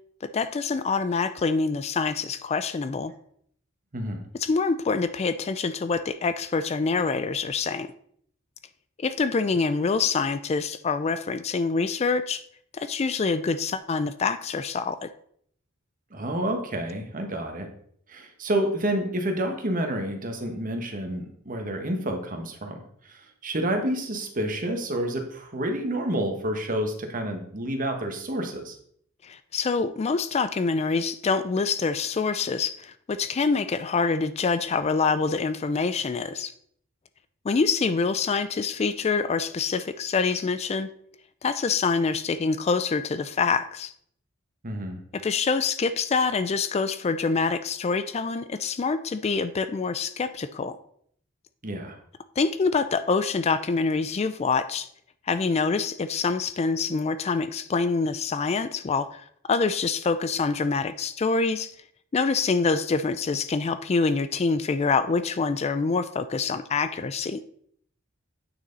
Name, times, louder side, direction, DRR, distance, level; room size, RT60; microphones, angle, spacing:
voice 1, 0.3-3.1 4.4-7.9 9.0-12.4 12.7-15.1 29.2-36.5 37.5-40.9 41.4-43.9 45.2-50.8 52.4-54.9 55.3-59.2 59.5-61.7 62.1-67.4, left 4 dB, 30° left, 12 dB, 0.4 m, -26 dB
voice 2, 16.1-17.7 18.1-28.8 44.6-45.0 51.6-52.0, right 1 dB, 40° right, 4 dB, 1.4 m, -29 dB
9.1 x 6.2 x 4.0 m, 0.64 s
head